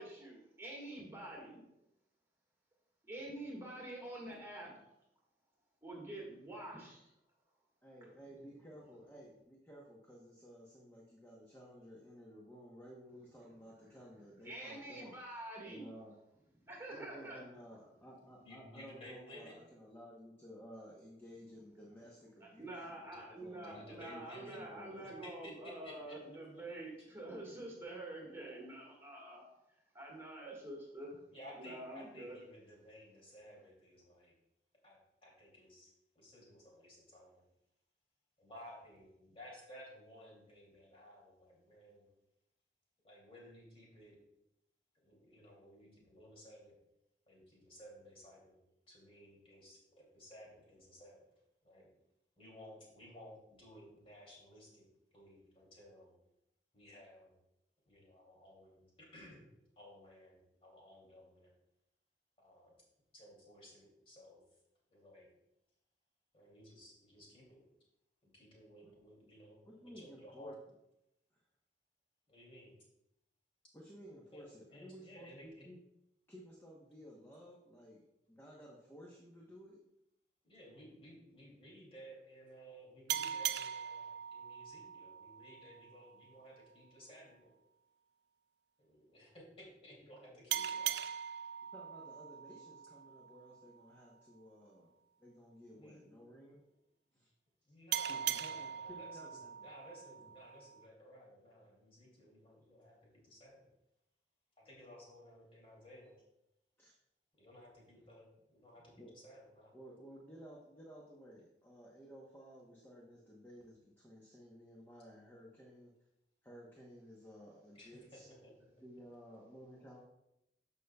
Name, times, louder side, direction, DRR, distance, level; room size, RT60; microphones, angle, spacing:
voice 1, 0.0-1.6 3.0-4.7 5.8-7.0 14.4-15.9 16.6-17.5 22.4-29.5 29.9-31.2 31.6-32.4, right 1 dB, 15° right, -3 dB, 1.8 m, -47 dB
voice 2, 7.8-15.1 15.6-16.2 16.9-22.7 23.4-25.1 68.8-68.9 69.7-70.6 73.7-75.8 76.3-78.0 78.3-79.8 91.7-94.9 95.2-96.6 97.1-97.3 98.1-99.7 100.2-100.3 106.8-106.9 108.9-109.1 109.7-115.9 116.4-118.3 118.8-120.0, equal, 15° left, -3 dB, 1.0 m, -55 dB
voice 3, 18.4-19.6 23.1-23.2 23.6-24.6 24.9-26.2 26.5-26.6 31.3-34.3 34.8-37.4 38.4-42.0 43.0-44.2 45.0-46.7 47.3-48.6 48.9-51.2 51.6-51.9 52.4-54.8 55.1-56.2 56.7-57.3 57.9-59.5 59.8-61.5 62.4-62.7 63.1-64.4 64.9-65.3 66.3-67.6 68.3-70.5 72.3-72.8 74.3-75.7 80.4-87.5 88.8-91.0 95.7-96.1 97.6-103.0 103.2-103.7 104.6-106.1 107.4-109.7 117.7-117.9 118.3-118.5, equal, 35° left, -3 dB, 2.8 m, -56 dB
sound 1, 83.1-86.3 90.5-93.7 97.9-100.9, right 10 dB, 65° right, 0.3 m, -41 dB
13.0 x 5.5 x 2.3 m, 0.85 s
head